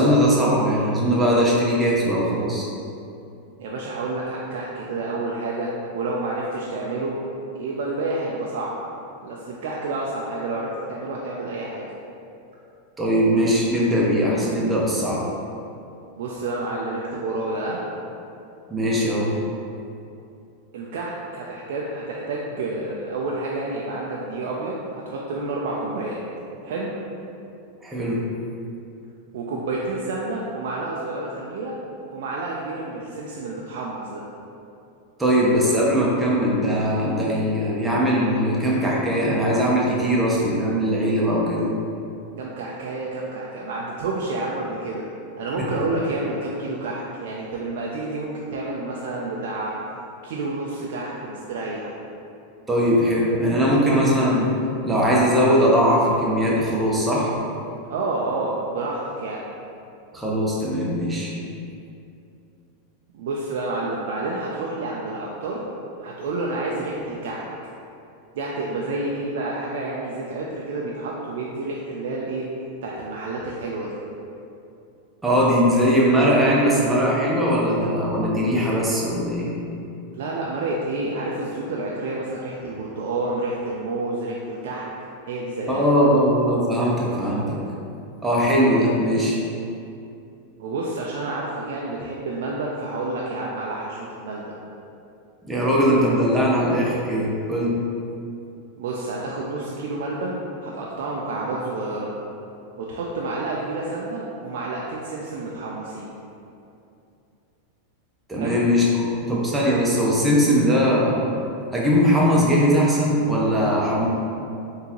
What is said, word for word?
أظن ده صعب يعني، أظن بقى ده اشتريه جاهز بقى وخلاص. يا باشا هقول لك هالكحك كده اول حاجه، ولو ما عرفتش تعمله يبقى الباقي هيبقى صعب. اصل الكحك ده اصعب حاجه، لو عرفت تعمله هتعمل اي حاجه. طيب ماشي، نبدأ بيه أحسن، نبدأ بالصعب. بص يا معلم اكتب ورايا ها. ماشي أهو. الكحك هتحتاج هتحتاج آه، اول حاجه يعني يبقى عندك دقيق ابيض، هتحط منه اربع كوبايات. حلو. حلو. وكوبايتين سمنه، ومعلقه صغيره خميره، ومعلقه كبيره من السمسم المتحمص ده. طيب بس قبل ما نكمل ده، ده يعني يعمل كام كحكاية؟ أنا عايز أعمل كتير أصلي، أعمل العيلة بقى وكده. كام كحكايه كام كحكايه ما عدتهمش يا عم قبل كده. انا ممكن اقول لك يعمل كام كيلو كحك، يعني انت بالمقادير دي ممكن تعمل مثلا بتاع كيلو ونص كحك مستريح. طيب حلو، يعني أنا ممكن مثلا لو عايز أزود أضعف الكميات وخلاص، صح؟ اه اه براحتك يعني. خلاص تمام ماشي. بص بقى يا معلم، بعدين هتروح لي عند العطار، هتقول له انا عايز ريحه الكحك دي، هتبقى زي كده حاجه يعني زيت عطر كده بيتحط ويدي ريحه اللي هي الايه بتاعت المحلات الحلوه دي. اه دي زي مرقة يعني، بس مرقة حلوة ولا ده ولا دي ريحة بس ولا ايه؟ لا لا مرقه ايه، عارف الزيوت العطريه مثلا ريحه البرتقال، ريحه الموز، ريحه الكحك، هي دي اه زيها. آه، فهمتك فهمتك. اه حلو ده ماشي. وبص عشان انا عارفك يعني بتحب الملبن، فهقول لك يا عم على حشوة الملبن. يا راجل انت مدلعني على الآخر كده، قول. بص هتاخد نص كيلو ملبن، هتقطعه مكعبات صغيرة، وتحط معلقة كبيرة سمنة ومعلقتين سمسم متحمصين. حلو. تمام ماشي. طب ثانية بس، هو السمسم ده أجيبه محمص جاهز أحسن ولا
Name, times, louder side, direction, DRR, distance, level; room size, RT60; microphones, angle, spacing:
voice 1, 0.0-2.7 13.0-15.2 18.7-19.3 27.8-28.2 35.2-41.7 52.7-54.5 54.8-57.3 60.1-61.3 75.2-79.5 85.7-87.6 88.2-89.4 95.4-97.8 108.3-111.2 111.7-114.1, equal, 10° right, -5 dB, 0.8 m, -20 dB
voice 2, 3.6-7.2 7.6-8.7 9.2-11.8 16.1-17.8 20.7-26.2 26.6-26.9 29.3-31.8 32.1-34.2 42.4-45.0 45.4-49.7 50.2-52.0 57.9-59.4 63.1-65.6 66.0-67.4 68.3-72.5 72.8-74.0 80.1-84.9 85.3-85.8 90.6-94.6 98.8-102.1 102.8-106.1 108.3-108.6, right 2 dB, 70° right, -3 dB, 0.4 m, -29 dB
3.7 x 2.7 x 2.9 m, 2.7 s
hypercardioid pair, 115°, 0 cm